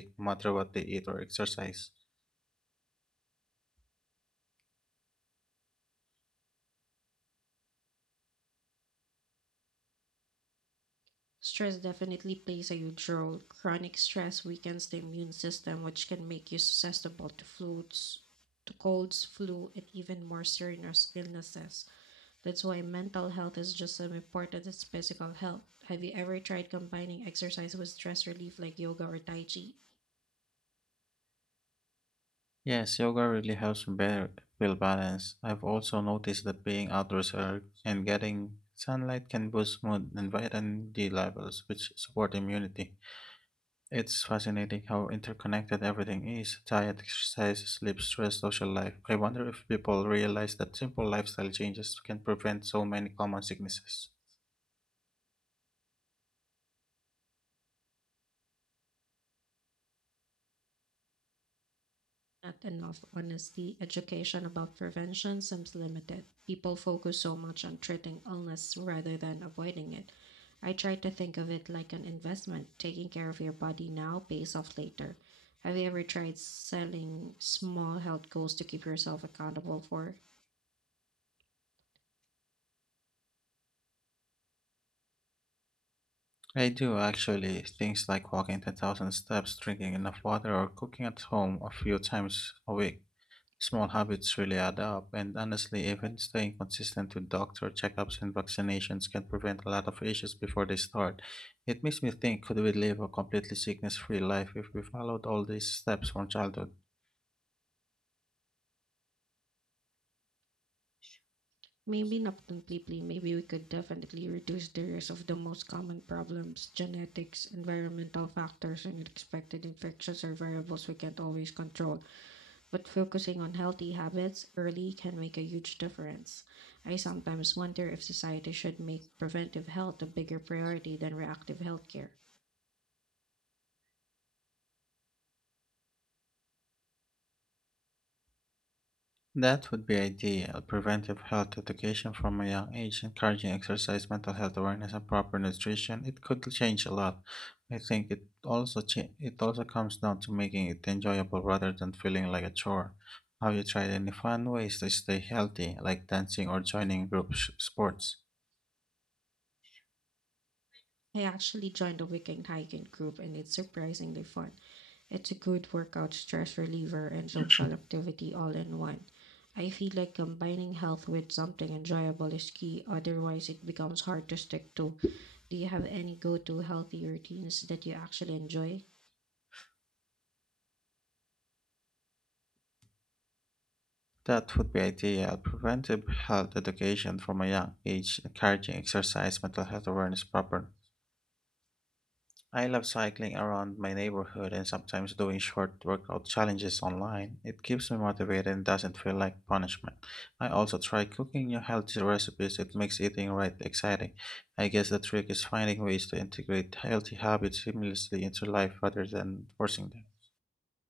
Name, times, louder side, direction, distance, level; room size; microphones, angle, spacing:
voice 1, 0.0-1.9 32.7-34.3 34.6-43.4 43.9-54.1 86.5-92.9 93.3-106.7 111.0-111.2 139.3-148.1 148.4-158.2 167.3-167.7 179.5-179.7 184.3-190.7 192.5-210.0, left 1 dB, 5° left, 0.7 m, -33 dB
voice 2, 11.4-18.2 18.8-19.7 19.9-29.7 62.4-80.1 111.9-122.6 122.8-132.1 161.1-174.9 175.5-178.8, right 4 dB, 70° right, 0.7 m, -37 dB
16.0 x 7.6 x 3.7 m
head